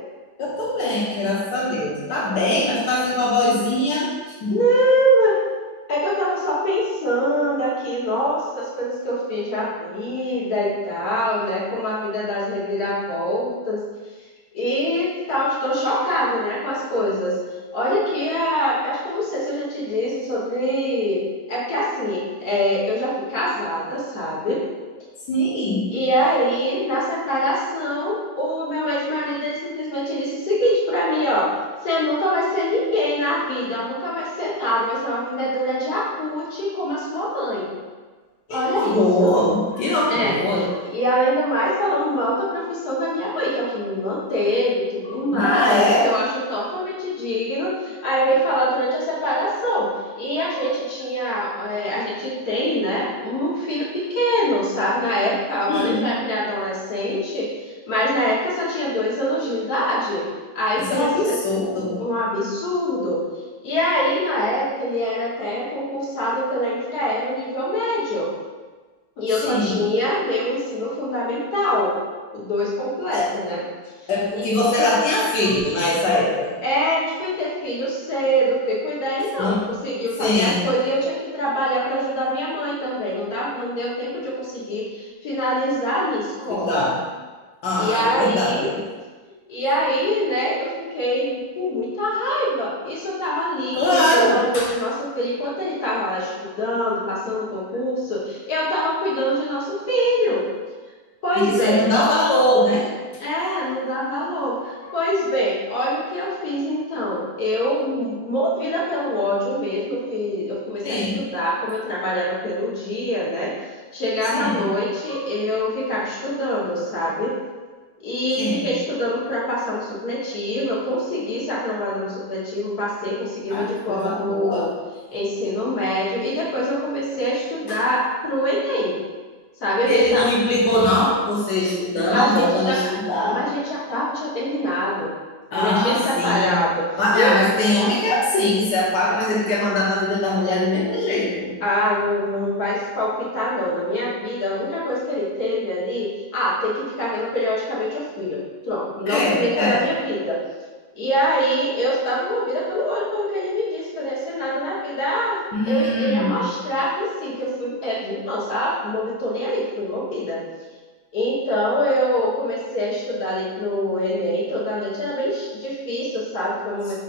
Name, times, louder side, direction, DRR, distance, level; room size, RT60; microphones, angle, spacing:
voice 1, 0.4-4.1 4.4-4.5 25.3-25.9 38.5-40.8 45.3-46.1 50.5-50.6 55.7-56.0 60.9-62.0 69.4-69.8 73.1-73.3 74.1-76.5 79.4-79.7 80.2-80.6 81.8-81.9 86.5-87.0 87.6-88.8 93.7-94.7 101.4-102.9 110.8-111.2 114.3-114.7 115.1-115.2 118.4-118.7 123.5-124.7 127.7-127.8 129.8-133.4 135.5-136.5 137.0-141.5 149.1-149.8 155.5-156.3, left 1 dB, 75° left, -5 dB, 1.5 m, -21 dB
voice 2, 4.5-5.4 5.9-13.8 14.5-17.4 17.7-21.2 21.5-24.6 25.9-31.5 31.8-37.7 38.5-39.3 40.0-40.3 40.8-49.9 50.2-57.5 57.9-60.2 60.5-61.4 62.0-63.3 63.6-68.3 69.2-72.0 72.3-73.6 74.4-74.5 76.6-86.8 87.8-88.7 89.5-100.5 101.2-101.8 103.2-113.5 113.9-117.3 118.0-124.7 125.1-129.0 129.6-130.2 132.1-132.9 133.2-135.1 135.5-136.9 137.1-137.4 141.6-148.4 148.6-150.4 150.9-160.4 161.1-166.9, equal, 60° left, -6 dB, 1.7 m, -24 dB
5.4 x 3.9 x 2.5 m, 1.3 s
omnidirectional pair, 1.9 m